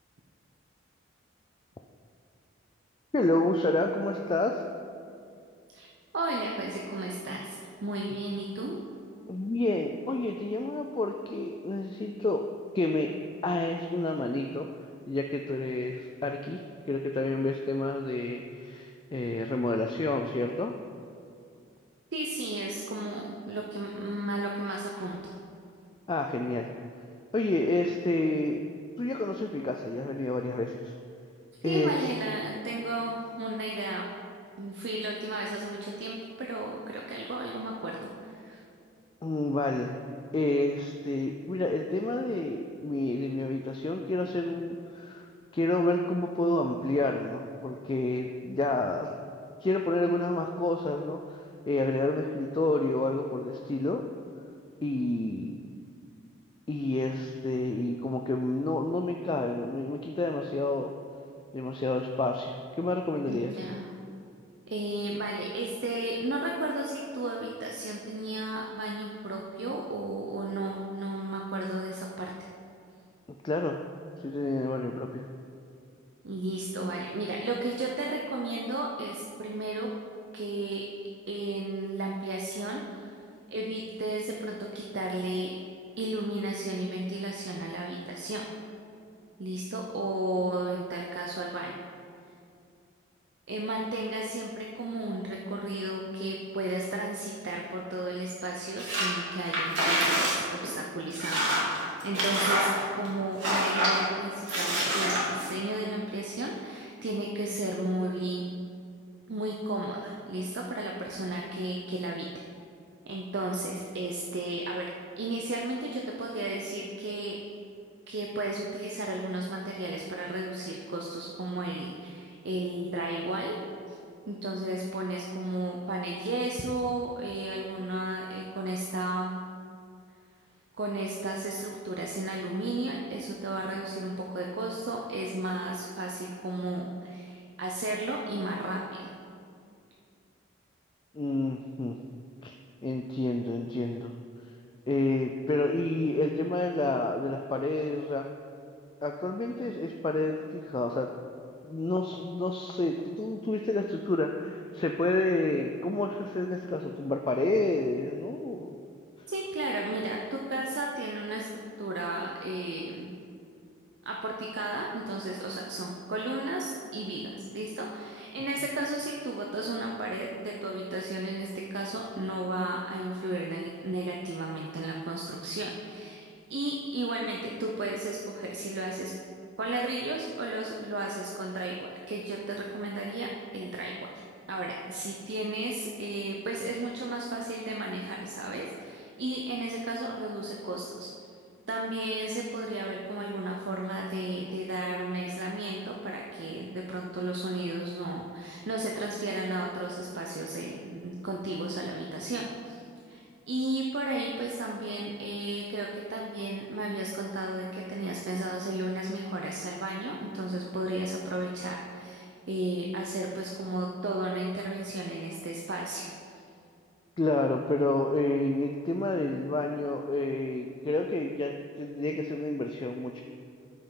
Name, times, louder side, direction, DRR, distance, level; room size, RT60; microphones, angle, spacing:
voice 1, 3.1-4.6 9.3-12.4 12.7-13.1 13.4-14.7 15.1-20.8 26.1-26.7 27.3-28.6 29.0-30.9 31.6-32.1 39.2-40.0 40.3-49.1 49.6-54.0 54.8-55.6 56.7-60.9 61.5-63.7 73.4-73.8 74.2-75.3 141.1-142.0 142.4-142.5 142.8-144.1 144.4-144.5 144.9-148.3 149.0-151.1 151.6-158.8 217.2-223.2, left 2 dB, 25° left, 4 dB, 0.3 m, -29 dB
voice 2, 5.7-8.8 22.1-25.3 31.6-34.1 34.6-38.0 38.2-38.6 63.3-63.9 64.7-72.3 76.2-79.9 80.3-80.8 81.3-83.1 83.5-85.6 86.0-88.4 89.4-91.7 93.5-101.6 102.0-102.7 102.9-108.5 109.3-112.3 113.1-114.9 115.2-117.4 118.1-123.5 123.9-124.0 124.3-129.4 130.8-139.1 159.3-163.1 164.0-179.1 179.6-191.1 191.7-216.4, right 2 dB, 65° right, 0 dB, 0.6 m, -34 dB
sound 1, 98.8-99.1 99.5-100.4 100.6-100.7 101.1-103.1 103.4-104.0 104.5-105.5, equal, 85° right, 2.2 m, -27 dB
13.0 x 5.4 x 3.8 m, 2.4 s
head